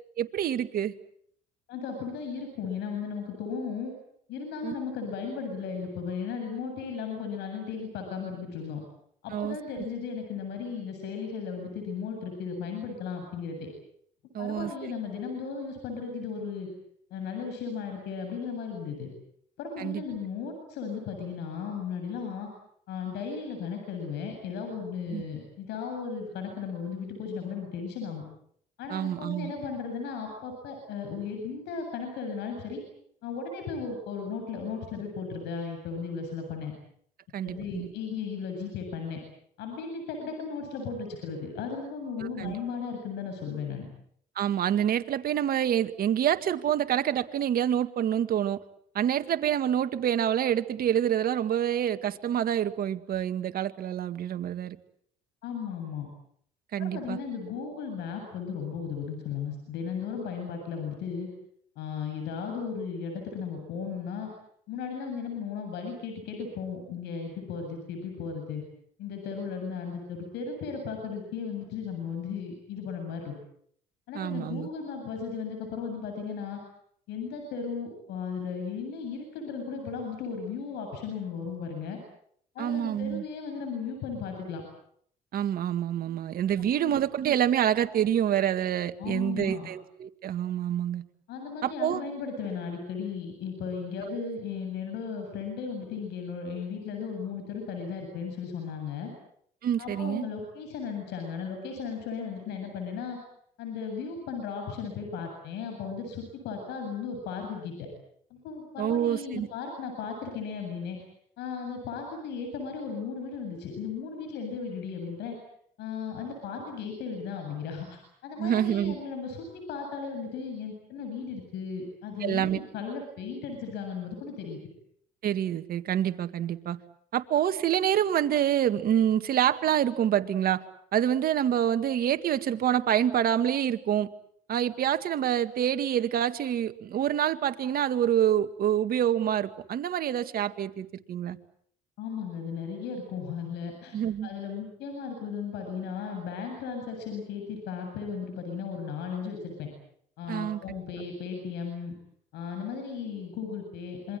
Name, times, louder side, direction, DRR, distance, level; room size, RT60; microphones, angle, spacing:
voice 1, 0.2-0.9 4.6-4.7 9.3-9.6 14.3-14.7 19.8-20.0 25.1-25.2 28.9-29.5 37.3-37.9 42.2-42.6 44.4-48.6 48.9-54.8 56.7-57.2 74.2-74.7 82.6-83.2 85.3-91.0 91.6-92.0 99.6-100.3 108.8-109.5 118.4-119.0 122.2-122.6 125.2-126.8 127.1-130.6 130.9-134.1 134.5-141.4 143.9-144.3 150.3-150.6, right 10 dB, 60° right, 9 dB, 1.9 m, -27 dB
voice 2, 1.7-3.9 4.3-8.8 9.2-13.7 14.4-16.7 17.1-19.1 19.6-22.5 22.9-28.2 28.8-32.8 33.2-36.7 37.4-39.2 39.6-43.9 55.4-56.1 56.8-61.3 61.8-64.3 64.7-68.6 69.0-73.3 74.1-76.6 77.1-82.0 82.5-84.6 86.6-87.0 89.0-89.7 91.3-99.1 99.8-103.2 103.6-107.7 108.3-111.0 111.4-115.4 115.8-124.6 142.0-149.7 150.2-151.9 152.3-154.2, left 6 dB, 75° left, 4 dB, 7.8 m, -36 dB
26.5 x 24.0 x 7.7 m, 0.67 s
supercardioid pair, 80°, 17 cm